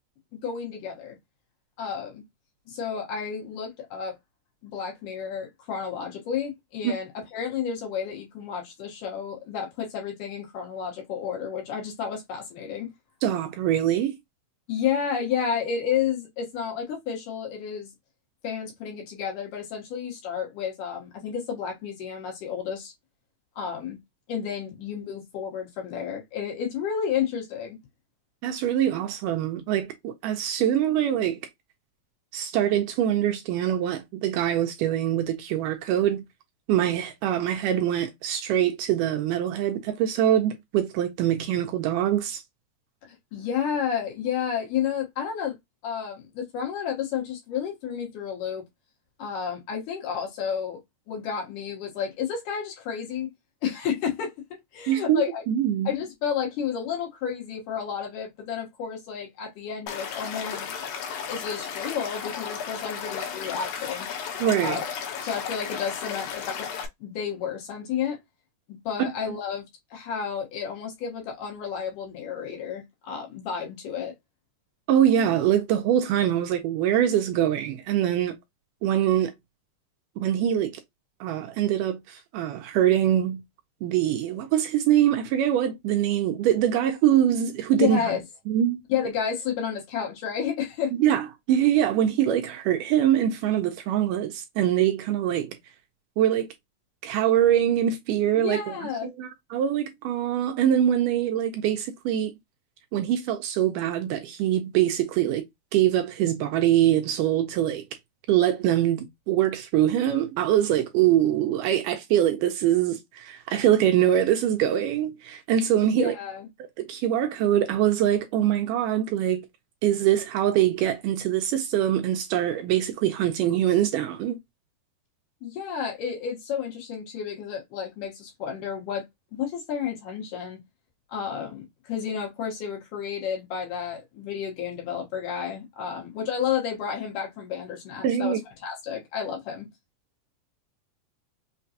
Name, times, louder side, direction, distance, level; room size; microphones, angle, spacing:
voice 1, 0.4-1.2 1.8-2.2 2.7-4.2 4.6-12.9 14.7-17.9 18.4-22.9 23.6-24.0 24.3-27.8 43.0-45.6 45.8-48.6 49.2-50.8 51.1-53.3 53.6-55.4 55.9-60.7 61.3-64.1 64.6-64.8 65.2-66.7 67.0-68.2 68.7-69.6 69.9-74.1 87.8-88.2 88.9-90.9 98.3-99.1 115.8-116.5 125.4-129.1 129.3-130.6 131.1-139.7, left 7 dB, 70° left, 2.5 m, -31 dB
voice 2, 13.2-14.2 28.4-31.4 32.3-36.2 36.7-42.4 54.9-55.9 64.4-64.8 69.0-69.1 74.9-78.4 78.8-79.3 80.2-80.8 81.2-83.4 83.8-88.2 88.5-88.8 90.9-95.6 96.2-96.5 97.0-102.3 102.9-105.5 105.7-107.8 108.3-116.2 116.6-119.5 119.8-124.4 138.0-138.4, right 11 dB, 80° right, 2.0 m, -23 dB
Stream / Liquid, 59.9-66.9, left 7 dB, 85° left, 2.6 m, -34 dB
5.8 x 2.3 x 2.7 m
omnidirectional pair, 4.0 m